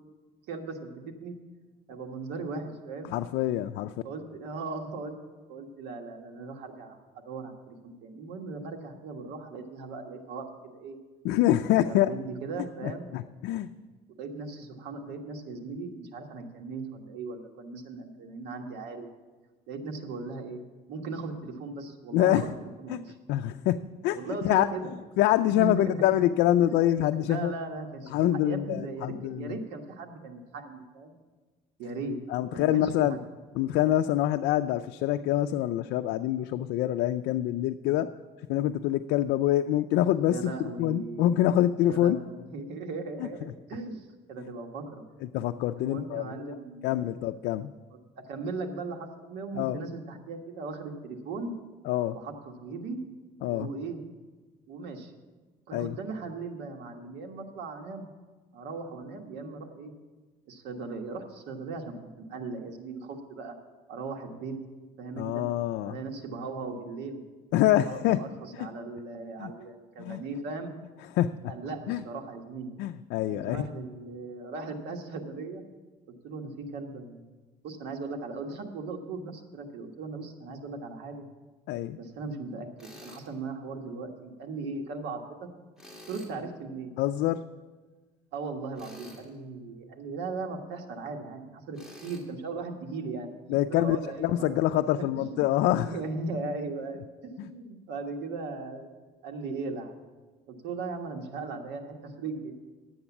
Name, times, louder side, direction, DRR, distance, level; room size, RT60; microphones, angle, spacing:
voice 1, 0.5-1.3 1.9-3.1 4.0-5.2 5.5-7.0 7.2-10.4 10.7-11.0 11.9-13.1 14.2-19.1 19.7-20.6 20.9-23.2 24.1-24.9 25.5-26.2 26.6-31.1 31.8-32.2 32.5-33.2 40.2-41.4 41.8-45.0 45.7-47.3 47.9-51.5 52.1-53.0 53.5-54.0 54.7-55.1 55.7-58.1 58.5-59.9 60.5-63.6 63.9-64.5 65.0-65.4 65.9-67.2 67.8-70.7 71.5-72.7 73.3-75.6 76.2-77.3 77.6-81.2 82.0-85.5 86.1-86.9 88.3-93.3 93.7-98.9 99.2-99.9 100.5-102.5, right 3 dB, 80° right, 3 dB, 1.5 m, -38 dB
voice 2, 3.1-3.9 11.2-12.1 12.8-13.7 22.1-22.5 22.9-23.0 23.3-24.2 24.4-24.7 25.2-27.5 28.1-29.6 32.3-33.2 33.6-38.1 38.5-40.5 40.8-42.2 43.2-43.3 45.3-46.6 46.8-47.7 49.5-49.8 51.9-52.2 53.4-53.7 55.7-56.0 65.2-66.0 67.5-68.2 68.6-68.7 69.4-69.5 70.0-70.2 71.2-71.5 71.9-72.0 72.8-73.7 81.7-82.0 87.0-87.4 93.5-96.0 97.4-97.5, left 13 dB, 85° left, 8 dB, 0.4 m, -26 dB
Tools, 82.8-83.3 85.8-86.4 88.8-89.3 91.7-92.2, left 1 dB, 5° right, 2.3 m, -48 dB
11.0 x 7.8 x 7.1 m, 1.3 s
cardioid pair, 110°, 17 cm